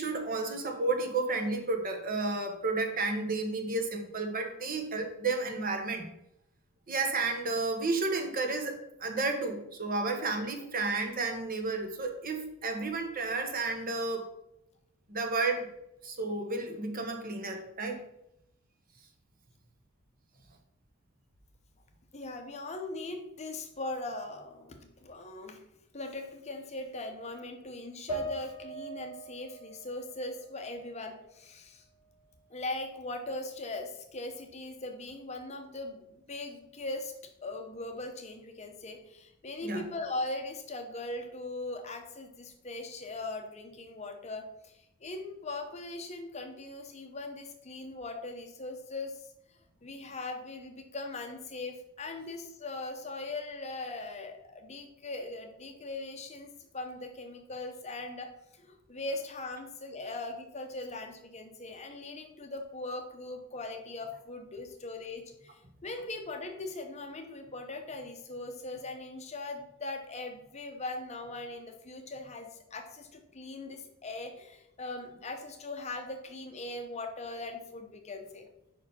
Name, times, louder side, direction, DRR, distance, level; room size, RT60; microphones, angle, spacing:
voice 1, 0.0-6.1 6.9-14.2 15.1-15.7 16.0-18.0 39.6-39.9, right 3 dB, 40° right, 4 dB, 1.0 m, -32 dB
voice 2, 22.1-25.6 25.9-31.9 32.5-37.1 37.4-49.3 49.8-78.5, left 2 dB, 30° left, 5 dB, 0.7 m, -40 dB
sound 1, 28.1-31.5 31.9-32.9, right 2 dB, 15° right, 2.2 m, -42 dB
5.4 x 4.9 x 5.5 m, 0.82 s
head